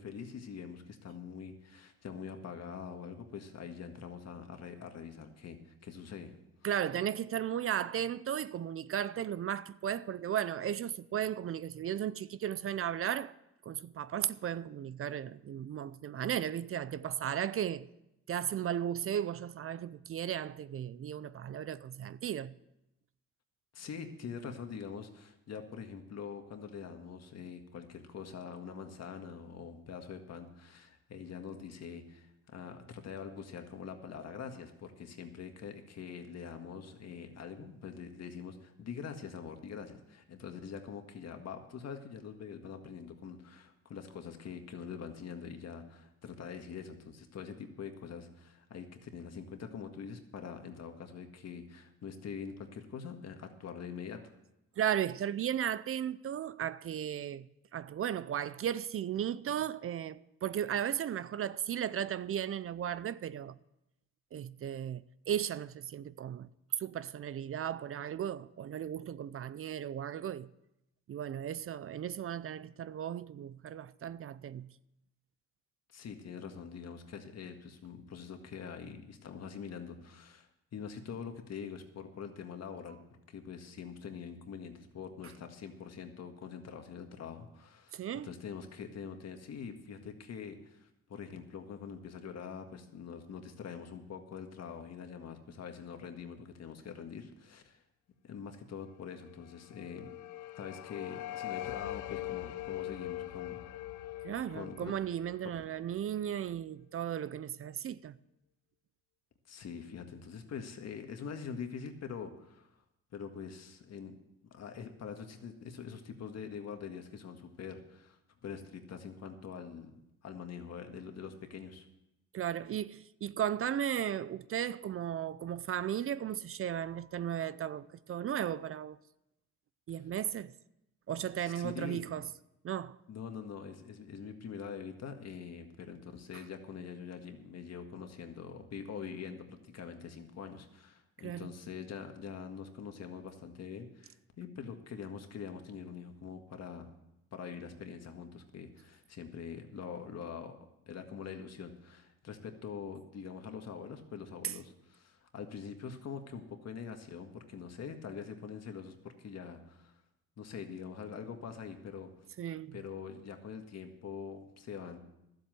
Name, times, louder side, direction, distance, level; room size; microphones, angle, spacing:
voice 1, 0.0-6.3 23.7-54.3 75.9-80.5 80.7-97.8 98.2-100.1 100.6-103.6 104.5-104.9 109.5-112.7 113.1-114.1 114.5-119.9 120.2-121.9 131.4-132.1 133.1-146.9 147.3-150.5 150.9-159.9 160.4-162.1 162.7-165.0, left 6 dB, 60° left, 1.8 m, -44 dB
voice 2, 6.6-13.3 13.6-17.9 18.3-22.5 54.8-57.5 57.7-63.6 64.3-66.5 66.8-70.5 71.1-74.7 87.9-88.3 104.2-108.2 122.3-129.0 129.9-130.5 131.1-132.3 132.6-133.0 141.2-141.5 154.4-154.6 162.4-162.7, right 10 dB, 45° right, 0.5 m, -35 dB
sound 1, 99.4-106.4, left 14 dB, 90° left, 0.5 m, -42 dB
12.5 x 8.0 x 7.6 m
cardioid pair, 90°, 30 cm